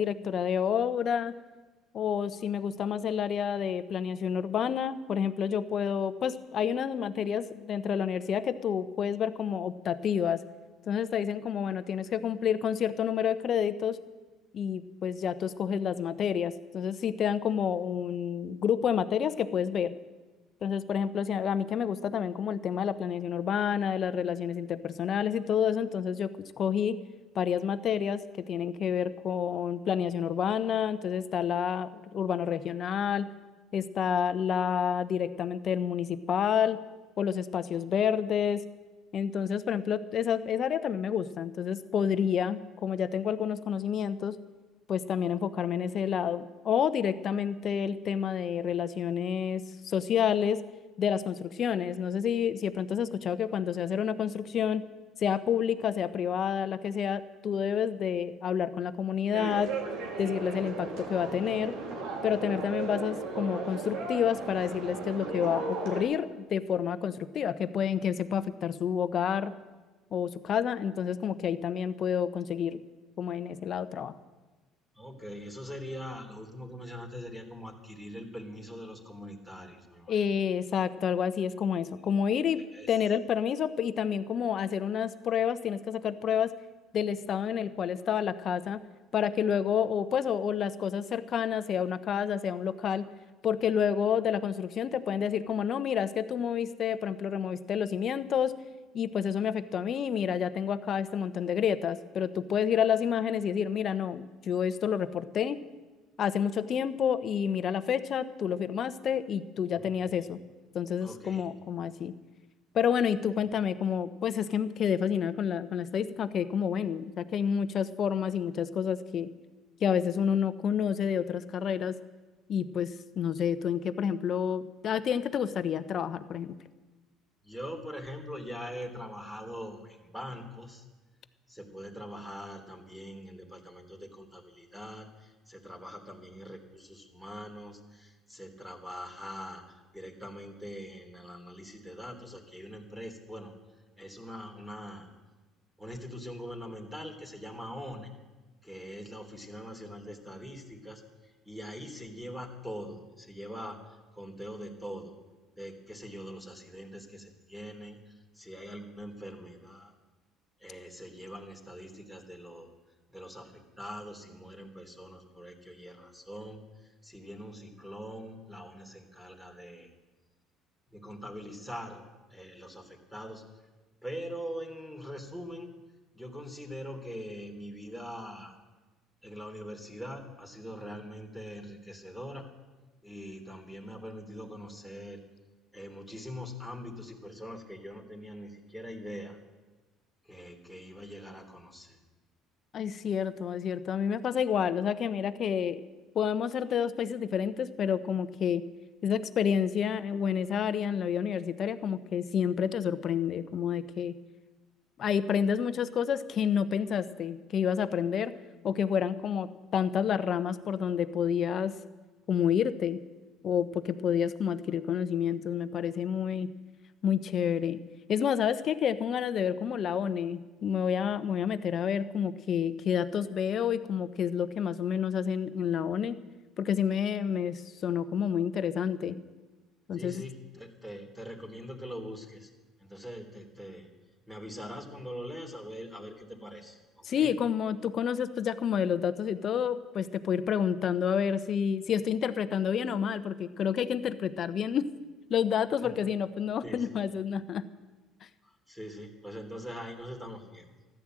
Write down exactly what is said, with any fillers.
directora de obra, o si me gusta más el área de planeación urbana. Por ejemplo, yo puedo, pues hay unas materias dentro de la universidad que tú puedes ver como optativas. Entonces te dicen como, bueno, tienes que cumplir con cierto número de créditos y pues ya tú escoges las materias. Entonces sí te dan como un grupo de materias que puedes ver. Entonces, por ejemplo, si a mí que me gusta también como el tema de la planeación urbana, de las relaciones interpersonales y todo eso, entonces yo escogí varias materias que tienen que ver con planeación urbana. Entonces está la urbano regional, está la directamente del municipal o los espacios verdes. Entonces, por ejemplo, esa, esa área también me gusta. Entonces podría, como ya tengo algunos conocimientos, pues también enfocarme en ese lado. O directamente el tema de relaciones sociales de las construcciones. No sé si, si de pronto has escuchado que cuando se hace una construcción, sea pública, sea privada, la que sea, tú debes de hablar con la comunidad, decirles el impacto que va a tener, pero tener también bases como constructivas para decirles qué es lo que va a ocurrir de forma constructiva, que pueden, que se puede afectar su hogar o su casa. Entonces como que ahí también puedo conseguir como en ese lado trabajo. Ok, eso sería, lo último que mencionaste sería como adquirir el permiso de los comunitarios. Eh, exacto, algo así es como eso, como ir y tener el permiso y también como hacer unas pruebas. Tienes que sacar pruebas del estado en el cual estaba la casa para que luego, o pues, o, o las cosas cercanas, sea una casa, sea un local, porque luego de la construcción te pueden decir como, no, mira, es que tú moviste, por ejemplo, removiste los cimientos y pues eso me afectó a mí, mira, ya tengo acá este montón de grietas, pero tú puedes ir a las imágenes y decir, mira, no, yo esto lo reporté hace mucho tiempo y mira la fecha, tú lo firmaste y tú ya tenías eso. Entonces okay. es como, como así. Pero bueno, y tú cuéntame, como, pues es que me quedé fascinada con la, con la estadística, quedé como, bueno, o sea que hay muchas formas y muchas cosas que, que a veces uno no conoce de otras carreras y pues, no sé, tú en qué, por ejemplo, ¿a ti en qué te gustaría trabajar, por ejemplo? Yo, por ejemplo, ya he trabajado en bancos, se puede trabajar también en departamentos de contabilidad, se trabaja también en recursos humanos, se trabaja directamente en el análisis de datos. Aquí hay una empresa, bueno, es una, una, una institución gubernamental que se llama O N E, que es la Oficina Nacional de Estadísticas, y ahí se lleva todo, se lleva conteo de todo, de qué sé yo, de los accidentes que se tienen, si hay alguna enfermedad, eh, se llevan estadísticas de, lo, de los afectados, si mueren personas por X o Y razón, si viene un ciclón, la O N E se encarga de, de contabilizar eh, los afectados. Pero en resumen, yo considero que mi vida en la universidad ha sido realmente enriquecedora y también me ha permitido conocer eh, muchísimos ámbitos y personas que yo no tenía ni siquiera idea que, que iba a llegar a conocer. Ay, es cierto, es cierto. A mí me pasa igual. O sea que mira que podemos ser de dos países diferentes, pero como que esa experiencia o en esa área, en la vida universitaria, como que siempre te sorprende, como de que ahí aprendes muchas cosas que no pensaste que ibas a aprender o que fueran como tantas las ramas por donde podías como irte o porque podías como adquirir conocimientos. Me parece muy, muy chévere. Es más, ¿sabes qué? Quedé con ganas de ver como la O N E. Me voy a, me voy a meter a ver como que, qué datos veo y como qué es lo que más o menos hacen en la O N E, porque sí me, me sonó como muy interesante. Entonces, sí, sí, te, te, te recomiendo que lo busques. Entonces, te, te, me avisarás cuando lo leas a ver, a ver qué te parece. Sí, como tú conoces pues ya como de los datos y todo, pues te puedo ir preguntando a ver si, si estoy interpretando bien o mal, porque creo que hay que interpretar bien los datos, porque si no, pues no, sí, sí. no haces nada. Sí, sí, pues entonces ahí nos estamos viendo.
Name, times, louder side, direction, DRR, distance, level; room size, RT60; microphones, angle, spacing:
voice 1, 0.0-1.3 1.9-10.4 10.9-14.0 14.5-19.9 20.6-27.0 27.3-33.3 33.7-36.8 37.2-38.6 39.1-44.4 44.9-50.6 51.0-54.8 55.2-59.7 60.2-61.7 62.2-69.5 70.1-72.8 73.2-74.1 80.1-86.5 86.9-88.8 89.1-93.0 93.4-98.5 98.9-105.6 106.2-110.4 110.7-112.1 112.7-119.3 119.8-121.9 122.5-126.5 192.7-195.8 196.1-198.6 199.0-204.1 205.0-208.3 208.6-211.7 212.3-213.0 213.4-216.5 217.0-217.8 218.1-226.2 226.6-229.2 229.9-230.2 237.0-244.9 245.3-247.6, left 8 dB, 50° left, 12 dB, 0.9 m, -29 dB
sound 1, 59.3-66.0, right 3 dB, 70° right, 3.2 m, -36 dB
voice 2, 74.9-80.2 82.6-82.9 109.7-110.3 111.0-111.5 127.4-130.8 131.5-143.5 144.0-145.1 145.8-148.2 148.6-155.2 155.6-160.0 160.6-162.7 163.1-169.9 170.9-172.0 172.3-173.5 174.0-175.7 176.1-178.5 179.2-182.6 183.0-185.2 185.7-189.4 190.2-192.0 229.9-232.5 232.8-233.9 234.3-237.3 245.8-246.0 246.6-247.0 248.4-250.7, equal, 5° right, 4 dB, 3.4 m, -43 dB
14.0 x 11.5 x 7.7 m, 1.2 s
hypercardioid pair, 70°, 0 cm